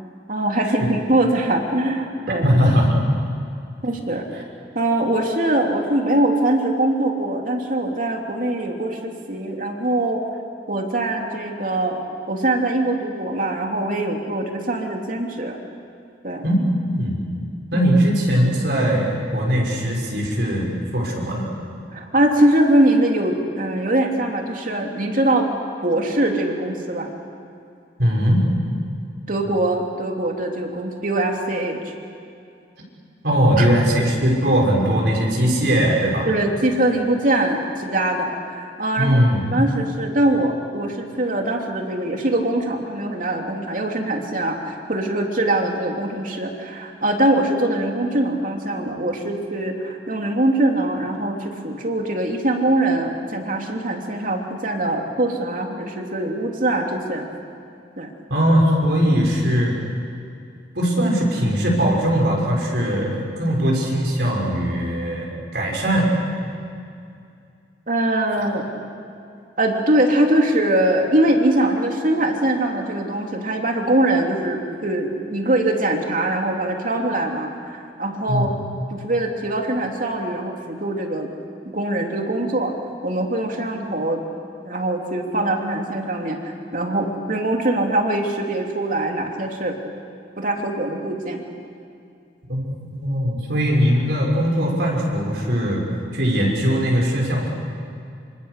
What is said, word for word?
啊，还挺挺复杂，对。确实，嗯、我是我是没有全职工作过，但是我在国内有过实习，然后我在这个我现在在英国读博嘛，然后我也有做这个项链的兼职，对。嗯，那你之前在国内实习是做什么的？啊，其实和您的有嗯有点像吧，就是您知道博士这个公司吧，嗯，德国德国的这个公司 B O S C H。哦，U S 是做很多那些机械，对吧？是汽车零部件起家的，啊、然后当嗯时是，但我我是去了当时的这个也是一个工厂，他们有很大的工厂，也有生产线啊，或者是说质量的这个工程师，啊、但我是做的人工智能方向的，我是去用人工智能，然后去辅助这个一线工人检查生产线上部件的破损啊，或者是说有污渍啊这些，对。哦，所以是不算是品质保证吧？它是更多倾向于改善。嗯，呃，对，它就是因为你想那个生产线上的这个东西，它一般是工人就是去一个一个检查，然后把它挑出来嘛，然后嗯就是为了提高生产效率，然后辅助这个工人这个工作，我们会用摄像头，然后去放到生产线上面，然后人工智能它会识别出来哪些是不太合格的部件。哦，所以您的工作范畴是去研究那个摄像头。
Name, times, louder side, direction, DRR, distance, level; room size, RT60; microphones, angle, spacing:
voice 1, 0.3-2.6 3.8-4.4 4.7-10.3 10.7-15.6 16.2-16.4 17.7-17.9 21.9-25.5 25.8-27.1 29.3-31.8 36.3-39.2 39.5-57.3 58.0-58.1 67.9-68.7 69.6-78.5 78.9-81.3 81.7-82.8 83.0-84.2 84.6-89.8 90.4-91.4, right 1 dB, 50° right, 2 dB, 3.0 m, -22 dB
voice 2, 2.4-3.0 16.4-16.6 16.9-17.3 17.7-21.5 28.0-28.5 33.2-36.3 39.0-39.5 58.3-59.7 60.8-66.1 78.3-78.5 92.5-97.5, equal, 65° right, -1 dB, 5.9 m, -20 dB
27.0 x 26.0 x 6.7 m, 2.4 s
head